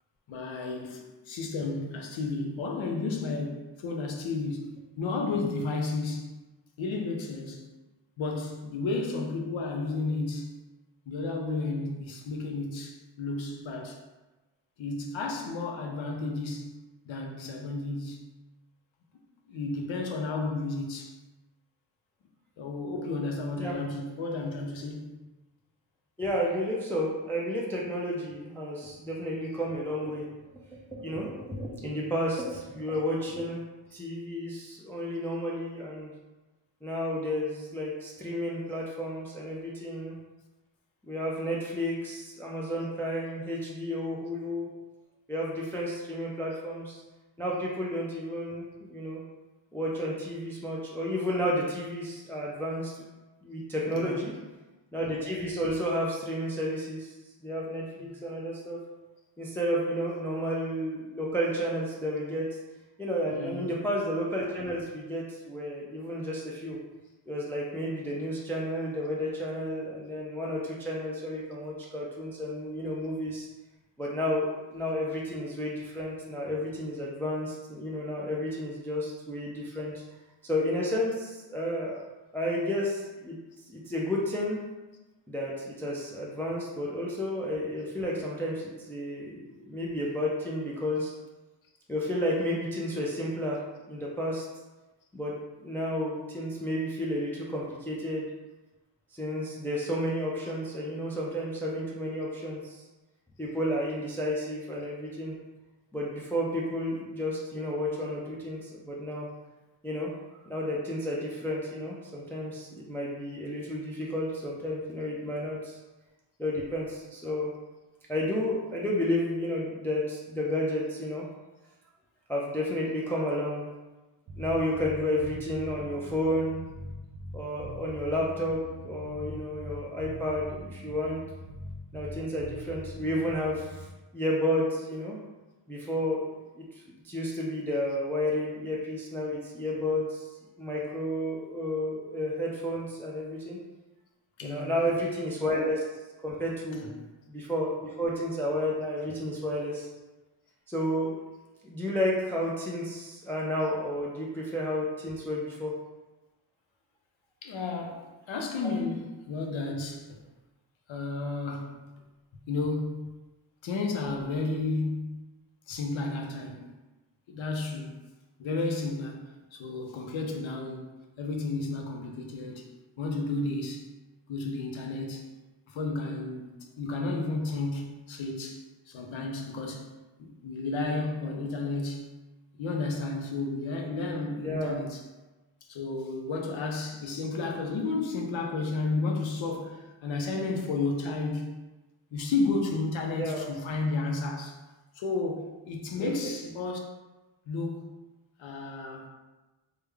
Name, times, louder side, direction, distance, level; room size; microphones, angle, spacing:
voice 1, 0.3-6.3 6.8-7.6 8.2-10.6 11.1-14.0 14.8-16.8 17.0-18.3 19.5-21.2 22.6-25.1 53.9-54.2 63.3-63.8 144.4-144.8 146.7-146.9 157.4-160.2 160.9-161.9 162.5-163.1 163.6-165.2 165.7-166.7 167.3-168.0 168.4-169.3 169.5-170.8 171.2-172.6 173.0-173.9 174.3-175.3 175.7-176.5 176.8-179.9 180.2-182.1 182.6-185.0 185.7-191.5 192.1-194.6 195.0-196.8 197.5-197.8 198.4-199.1, left 3 dB, 80° left, 0.6 m, -32 dB
voice 2, 26.2-30.3 30.9-33.6 33.9-36.1 36.8-40.2 41.1-44.7 45.3-47.0 47.4-49.2 49.7-52.9 53.4-54.3 54.9-57.1 57.4-58.8 59.4-62.6 63.0-66.8 67.3-73.5 74.0-80.0 80.4-82.0 82.3-83.4 83.7-84.6 85.3-91.1 91.9-93.6 93.9-94.5 95.1-95.3 95.6-98.3 99.1-102.8 103.4-105.3 105.9-109.3 109.8-110.1 110.5-115.8 116.4-117.5 118.1-121.3 122.3-123.7 124.4-126.6 127.3-131.2 131.9-133.9 134.1-135.2 135.7-136.2 136.6-140.3 140.6-143.6 144.4-145.8 146.2-147.0 147.3-149.9 150.7-151.2 151.6-155.8 184.4-184.7 193.1-193.4 196.0-196.1, left 1 dB, 5° left, 0.3 m, -31 dB
sound 1, 124.3-133.9, equal, 70° right, 0.6 m, -42 dB
3.3 x 2.2 x 3.3 m
wide cardioid pair, 140°, 46 cm